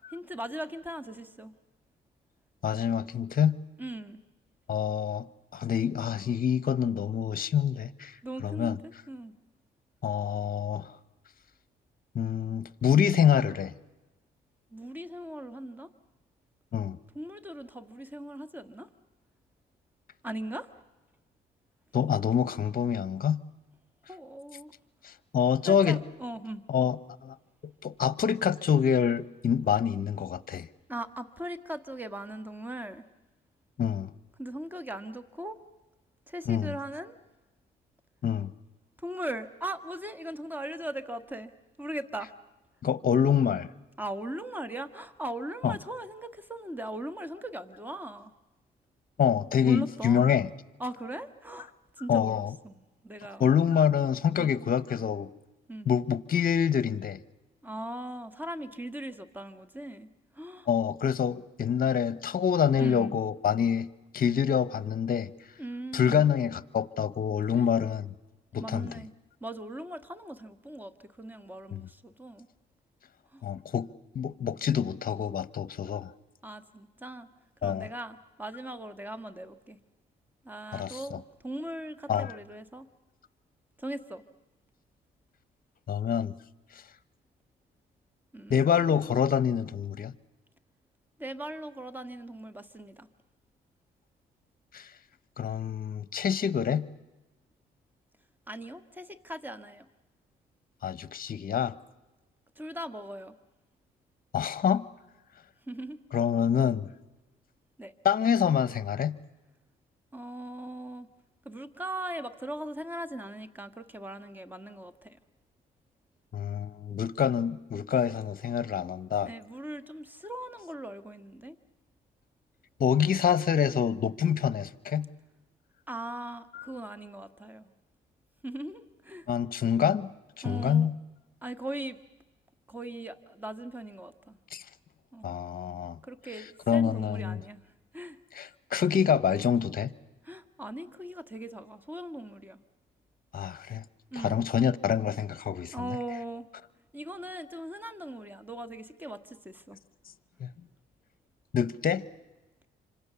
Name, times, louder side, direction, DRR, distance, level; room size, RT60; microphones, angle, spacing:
voice 1, 0.1-1.5 3.8-4.2 8.2-9.3 14.7-15.9 17.1-18.9 20.2-20.7 24.1-24.7 25.7-26.6 30.9-33.0 34.4-35.6 36.3-37.2 39.0-41.5 41.8-42.3 44.0-48.3 49.6-50.3 50.8-53.5 54.4-54.5 55.7-55.9 57.6-60.1 60.3-60.7 62.8-63.1 65.6-66.2 67.5-67.6 68.6-69.1 69.4-70.9 71.2-72.5 73.3-73.4 76.4-77.3 77.6-79.8 80.4-82.9 83.8-84.2 88.3-88.6 91.2-93.1 98.5-99.8 102.6-103.3 105.7-106.0 107.8-107.9 110.1-111.1 111.4-115.2 119.2-121.6 125.9-127.7 128.4-129.3 130.4-130.9 131.4-132.0 132.7-134.4 135.1-135.3 136.1-137.6 137.9-138.2 140.2-142.6 144.1-144.4 145.7-146.5 146.9-149.8, right 1 dB, 10° right, 11 dB, 1.5 m, -39 dB
voice 2, 2.6-3.6 4.7-5.3 5.5-8.1 8.4-8.8 10.0-10.9 12.1-13.7 16.7-17.0 21.9-23.4 25.0-26.0 26.7-27.3 27.8-30.7 33.8-34.1 36.5-36.7 38.2-38.5 42.8-43.7 45.6-45.7 49.2-50.5 52.1-52.5 53.4-55.3 55.9-57.2 60.7-63.9 64.1-65.3 65.9-68.1 68.5-68.9 71.7-71.9 73.4-73.9 74.1-76.1 77.6-77.9 80.7-81.2 82.1-82.3 85.9-86.3 88.5-90.1 94.7-94.9 95.4-96.8 100.8-101.7 104.3-104.9 106.1-106.9 108.0-109.2 116.3-119.3 122.8-125.1 126.5-126.6 129.3-130.1 130.4-130.9 134.5-134.6 135.2-136.0 136.7-137.4 138.3-139.9 143.3-143.8 144.2-145.9 150.4-150.5 151.5-152.0, left 8 dB, 45° left, 16 dB, 1.0 m, -26 dB
28.0 x 25.5 x 7.0 m, 1.1 s
cardioid pair, 90°, 20 cm